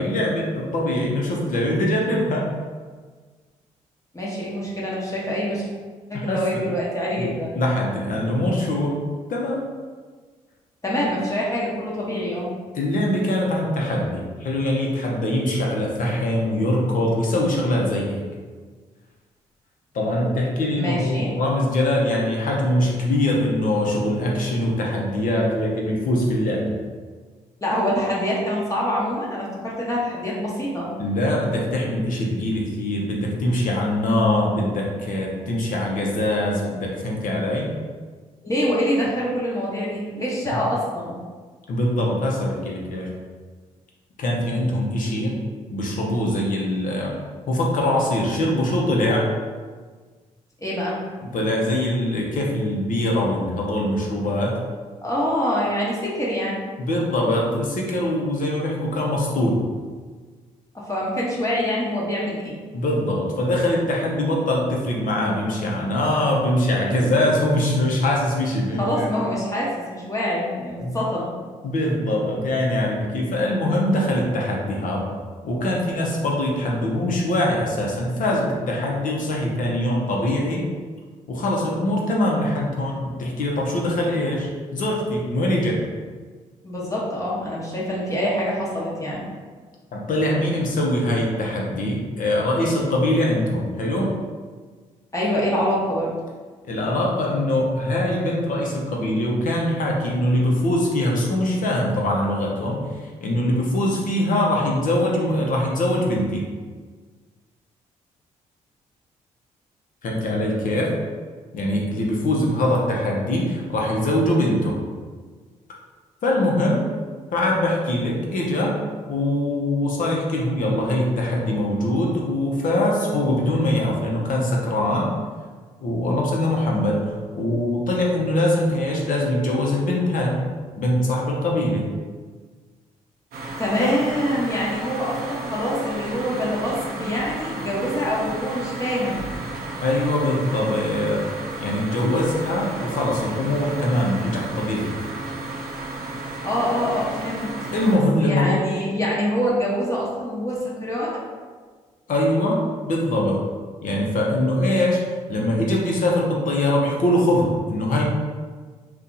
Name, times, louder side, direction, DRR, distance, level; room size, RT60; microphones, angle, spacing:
voice 1, 0.0-2.5 6.1-6.6 7.2-7.3 7.5-8.9 9.3-9.6 12.7-18.2 19.9-26.7 31.0-37.7 40.5-40.6 41.7-43.1 44.2-45.3 45.7-47.1 47.5-49.3 51.3-54.6 56.8-59.6 62.7-69.2 70.8-71.0 71.6-75.0 75.4-80.6 81.3-85.8 89.9-94.1 96.6-102.8 103.2-106.4 110.0-110.9 111.5-114.7 116.2-116.8 117.3-118.7 119.1-125.1 125.8-130.4 130.8-131.9 133.8-133.9 139.8-141.2 141.6-145.0 147.7-148.7 152.1-152.6 152.8-153.4 153.8-155.0 155.3-158.0, left 1 dB, 60° left, -2 dB, 0.8 m, -22 dB
voice 2, 4.1-5.7 6.1-7.6 10.8-12.5 20.8-21.3 27.6-30.9 38.4-41.2 50.6-51.0 55.0-56.6 60.7-62.6 68.8-71.3 86.6-89.2 95.1-96.1 133.6-139.3 146.4-147.5 147.9-151.2, equal, 20° left, -6 dB, 1.1 m, -25 dB
sound 1, 133.3-148.0, right 2 dB, 70° right, 0.6 m, -33 dB
2.7 x 2.4 x 3.8 m, 1.5 s
supercardioid pair, 55°, 15 cm